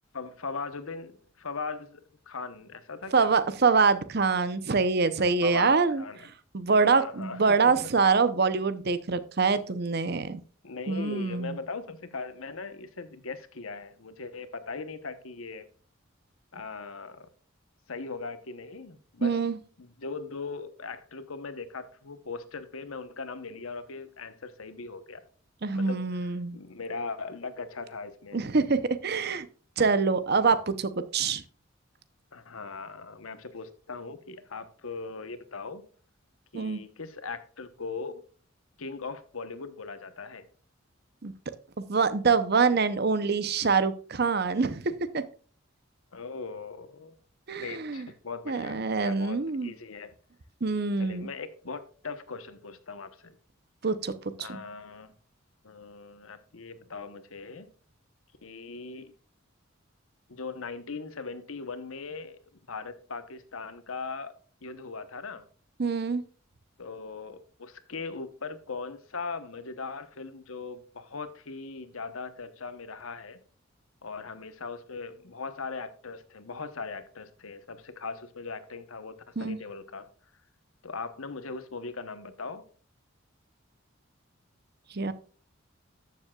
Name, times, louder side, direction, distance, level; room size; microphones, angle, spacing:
voice 1, 0.1-3.3 5.4-6.3 6.8-7.9 10.6-15.7 16.5-17.3 17.9-19.4 19.8-25.2 25.7-28.4 32.3-35.8 36.5-38.2 38.8-40.4 46.1-47.2 47.5-50.1 51.0-53.4 54.4-55.1 55.6-57.7 58.4-59.2 60.3-62.4 62.7-64.3 64.6-65.4 66.8-73.4 74.0-80.1 80.8-82.6, left 4 dB, 80° left, 1.1 m, -39 dB
voice 2, 3.1-6.0 6.5-10.4 10.9-11.6 19.2-19.6 25.6-26.6 28.3-29.5 29.8-31.4 36.5-36.8 41.2-41.3 41.9-45.2 47.5-48.1 48.5-49.7 50.6-51.3 53.8-54.1 54.5-54.6 65.8-66.2 79.4-79.6 84.9-85.1, right 4 dB, 50° right, 0.7 m, -25 dB
13.5 x 7.3 x 2.4 m
head